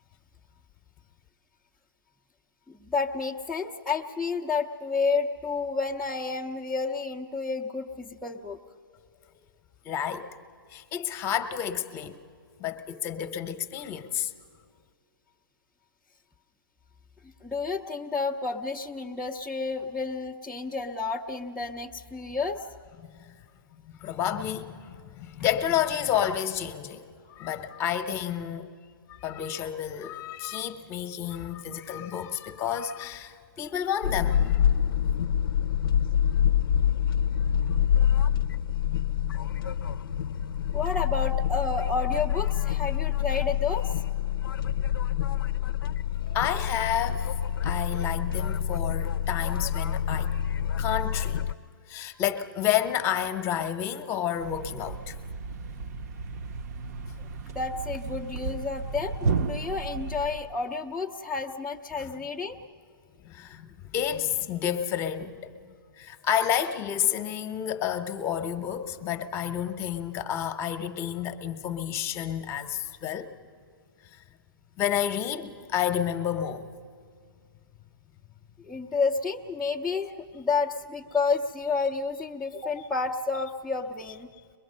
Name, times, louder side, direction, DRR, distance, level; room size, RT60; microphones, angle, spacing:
voice 1, 2.7-8.6 17.2-22.8 40.7-44.0 57.4-62.6 78.6-84.3, left 4 dB, ahead, -6 dB, 0.5 m, -30 dB
voice 2, 9.8-10.3 10.7-12.2 12.6-14.3 23.3-23.4 23.7-28.7 29.1-34.5 46.3-47.3 47.6-50.3 50.8-51.4 51.9-55.2 62.0-62.1 63.2-73.3 74.1-74.2 74.8-76.7, left 10 dB, 20° left, 10 dB, 0.8 m, -30 dB
sound 1, 34.0-51.5, left 9 dB, 70° left, 0.5 m, -26 dB
Thump thud, 54.4-60.6, right 4 dB, 45° right, 0.7 m, -33 dB
22.5 x 22.0 x 6.6 m, 2.2 s
hypercardioid pair, 155°, 12 cm